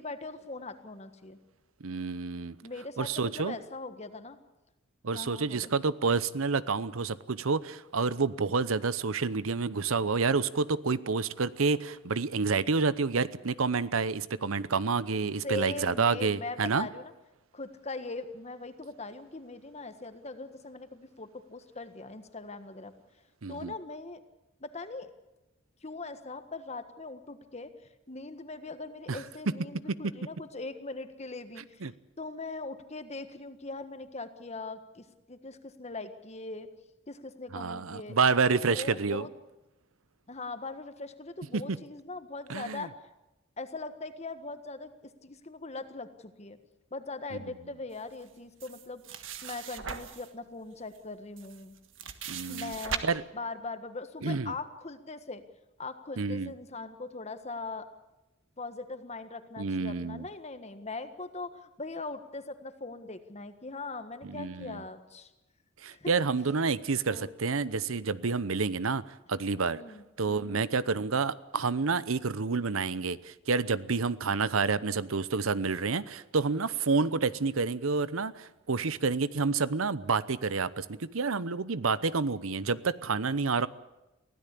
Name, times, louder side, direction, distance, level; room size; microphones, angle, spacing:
voice 1, 0.0-1.4 2.6-4.4 5.1-5.7 15.4-17.1 17.5-22.9 23.5-24.2 24.6-25.1 25.8-31.9 32.2-36.7 37.1-38.2 38.5-39.3 40.3-42.9 43.6-46.6 46.9-51.8 52.5-53.0 53.3-55.4 55.8-57.9 58.6-65.3 65.9-66.1 67.1-67.3 69.7-70.6, left 3 dB, 35° left, 1.5 m, -41 dB
voice 2, 1.8-2.6 3.0-3.6 5.0-16.9 23.4-23.7 29.1-29.2 31.8-31.9 37.5-39.3 41.5-41.6 42.5-42.9 52.3-52.7 53.0-53.2 54.2-54.5 56.2-56.5 59.6-60.2 64.2-64.8 65.8-69.0 69.3-69.8 70.2-83.7, right 4 dB, 85° right, 0.8 m, -29 dB
sound 1, 48.6-50.3 50.9-51.0 51.4-53.0, right 7 dB, 65° right, 1.6 m, -38 dB
24.0 x 16.0 x 8.4 m
head